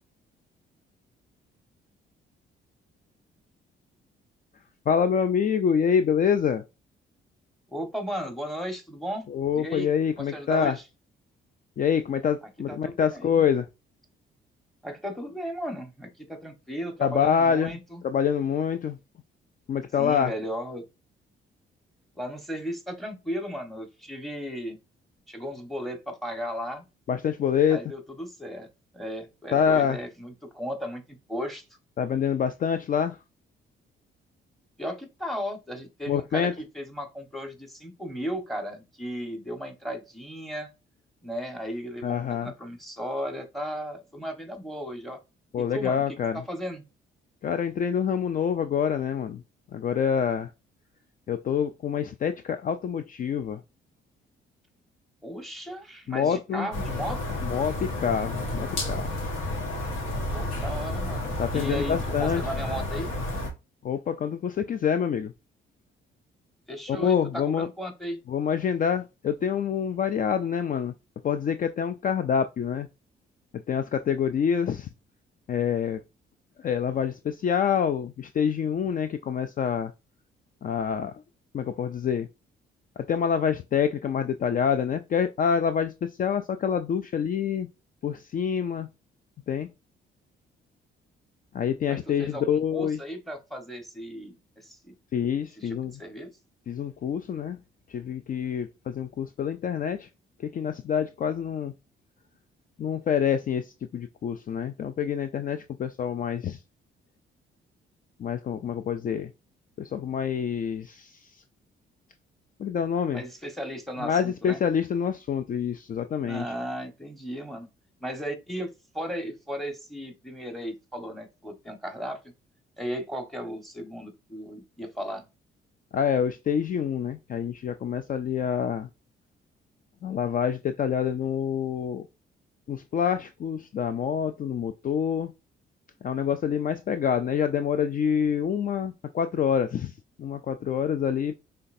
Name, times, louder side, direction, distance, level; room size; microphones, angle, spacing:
voice 1, 4.9-6.6 9.3-10.8 11.8-13.7 17.0-17.7 18.0-19.0 19.7-20.3 27.1-27.8 29.5-30.0 32.0-33.2 36.1-36.5 42.0-42.5 45.5-46.4 47.4-49.4 49.7-50.5 51.3-53.6 56.1-56.7 57.4-59.1 61.4-62.4 63.8-65.3 66.9-67.7 68.3-70.9 71.2-72.9 73.7-74.9 75.5-76.0 76.6-79.9 80.6-81.1 81.5-82.3 83.0-87.7 88.0-88.9 89.5-89.7 91.5-93.0 95.1-96.0 96.7-97.6 97.9-100.1 100.4-101.7 102.8-106.6 108.2-109.3 109.8-111.3 112.6-113.2 114.0-116.4 125.9-128.9 130.0-132.1 132.7-135.3 136.0-139.9 140.2-141.3, left 7 dB, 45° left, 0.4 m, -26 dB
voice 2, 7.7-9.3 9.5-9.9 10.2-10.8 12.7-13.4 14.8-18.0 20.0-20.8 22.2-24.8 25.3-26.8 27.7-31.6 34.8-40.7 41.2-45.2 45.5-46.0 46.3-46.8 55.2-57.2 60.3-63.1 66.7-68.2 91.9-94.3 94.6-94.9 95.6-96.3 113.1-114.6 116.2-117.7 118.0-122.2 122.8-125.3, equal, ahead, 1.3 m, -35 dB
sound 1, 56.7-63.5, left 1 dB, 90° left, 1.5 m, -31 dB
5.6 x 3.3 x 2.7 m
cardioid pair, 90°, 20 cm